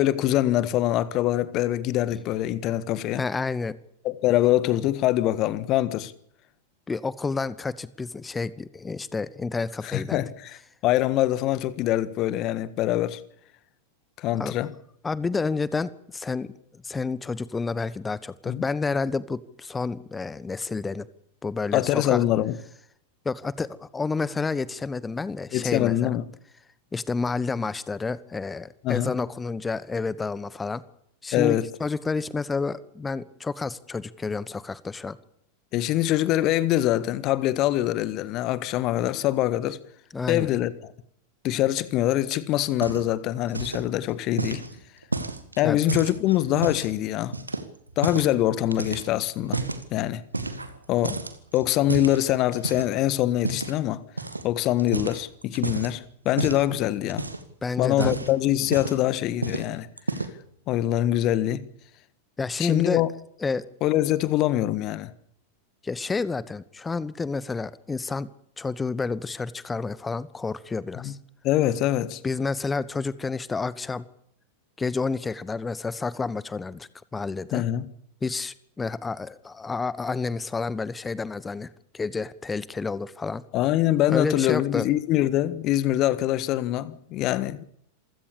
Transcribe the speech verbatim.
Böyle kuzenler falan akrabalar hep beraber giderdik böyle internet Ha, kafeye. aynen. Hep beraber oturduk. Hadi bakalım Counter. Bir okuldan kaçıp biz şey işte internet kafeye giderdik. Bayramlarda falan çok giderdik böyle yani hep beraber Abi, Counter'a. abi bir de önceden sen senin çocukluğunda belki daha çoktur. Ben de herhalde bu son e, nesildenim. Bu böyle Atari sokak. salonları mı? Yok atı, onu mesela yetişemedim ben de şey Yetişemedin değil mesela. mi? İşte mahalle maçları, e, ezan Aha. okununca eve dağılma falan. Şimdiki Evet. çocuklar hiç mesela ben çok az çocuk görüyorum sokakta şu an. E şimdi çocuklar hep evde zaten. Tableti alıyorlar ellerine. Akşama kadar, sabaha kadar Aynen. evdeler. Dışarı çıkmıyorlar. E çıkmasınlar da zaten. Hani dışarıda çok şey değil. Yani bizim Ya, çocukluğumuz daha şeydi ya. Daha güzel bir ortamda geçti aslında. Yani o doksanlı yılları sen artık sen en sonuna yetiştin ama doksanlı yıllar, iki binler bence daha güzeldi ya. Bana bence o de abi. nostalji hissiyatı daha şey geliyor yani. O yılların güzelliği. Ya şimdi bir Şimdi de o e, o lezzeti bulamıyorum yani. ya şey zaten şu an bir de mesela insan çocuğu böyle dışarı çıkarmaya falan korkuyor biraz. Evet, evet. Biz mesela çocukken işte akşam gece on ikiye kadar mesela saklambaç oynardık Hı mahallede. hı. Hiç e, a- a- annemiz falan böyle şey demez hani gece tehlikeli olur falan. Aynen ben de Öyle bir şey hatırlıyorum. Biz yoktu. İzmir'de, İzmir'de arkadaşlarımla yani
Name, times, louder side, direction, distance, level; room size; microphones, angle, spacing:
voice 1, 0.0-3.2 4.0-6.1 9.8-10.6 10.8-13.2 14.2-14.7 18.5-18.6 21.7-22.6 25.5-26.2 28.8-29.1 31.3-31.7 35.7-39.8 40.3-40.7 41.4-44.6 45.6-47.3 48.0-49.6 49.9-50.2 50.9-51.2 51.5-54.0 54.4-57.3 57.8-59.9 60.7-61.6 62.6-63.1 63.8-65.1 71.0-71.1 71.4-72.2 77.5-77.9 83.5-87.6, left 14 dB, 40° left, 1.5 m, -24 dB
voice 2, 3.1-3.8 6.9-10.2 14.4-14.5 15.0-21.1 21.4-22.2 23.2-26.1 26.9-30.8 31.2-35.2 40.1-40.5 45.6-45.8 57.6-58.2 62.4-63.0 63.4-63.7 65.8-68.3 68.6-71.2 72.2-74.1 74.8-77.6 78.2-81.7 81.9-83.4 84.1-84.9, left 4 dB, 15° left, 1.2 m, -29 dB
sound 1, 42.6-43.2 43.5-43.9 44.4-46.9 47.3-48.4 48.7-49.9 50.3-50.8 51.0-52.9 53.4-53.8 54.2-54.5 54.8-55.9 56.4-56.7 57.1-57.5 57.9-59.1 59.4-59.7 60.0-60.5, right 3 dB, 80° right, 2.0 m, -31 dB
27.0 x 16.0 x 7.0 m
figure-of-eight pair, 90°, 0 cm